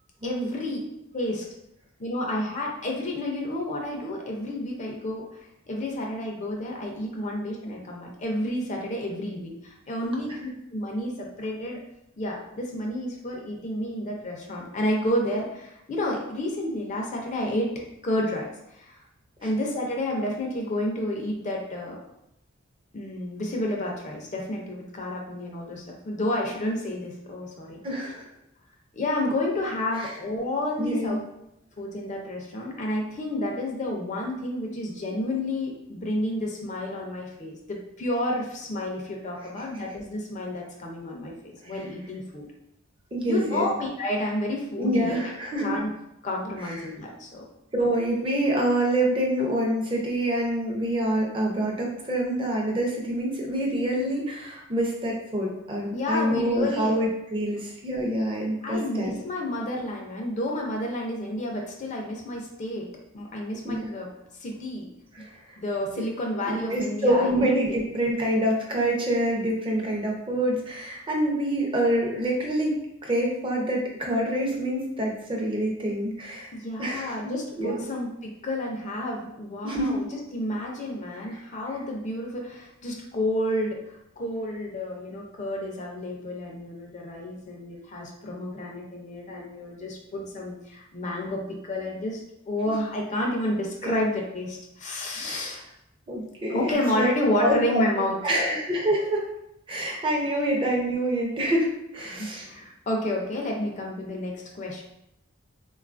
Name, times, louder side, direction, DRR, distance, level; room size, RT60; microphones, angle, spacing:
voice 1, 0.2-0.8 1.1-1.5 2.0-11.8 12.2-17.7 18.0-19.0 19.4-22.0 22.9-27.8 28.9-31.2 31.8-42.4 43.2-45.2 45.6-45.9 46.2-47.4 55.9-57.0 58.6-62.9 63.1-64.1 64.3-64.9 65.6-67.5 76.5-92.2 92.5-95.6 96.5-98.5 102.1-104.8, left 1 dB, 35° left, 0 dB, 0.5 m, -30 dB
voice 2, 27.8-28.3 29.9-30.1 30.8-31.2 41.6-41.7 43.1-43.7 44.8-45.7 46.6-46.8 47.7-59.2 63.6-63.9 65.1-65.6 66.5-72.8 73.0-76.5 76.8-77.8 79.6-80.0 93.8-94.0 95.2-95.5 96.1-97.1 97.4-97.8 98.2-99.3 99.7-102.5, right 1 dB, 25° right, -1 dB, 0.5 m, -26 dB
3.7 x 2.3 x 2.4 m, 0.81 s
head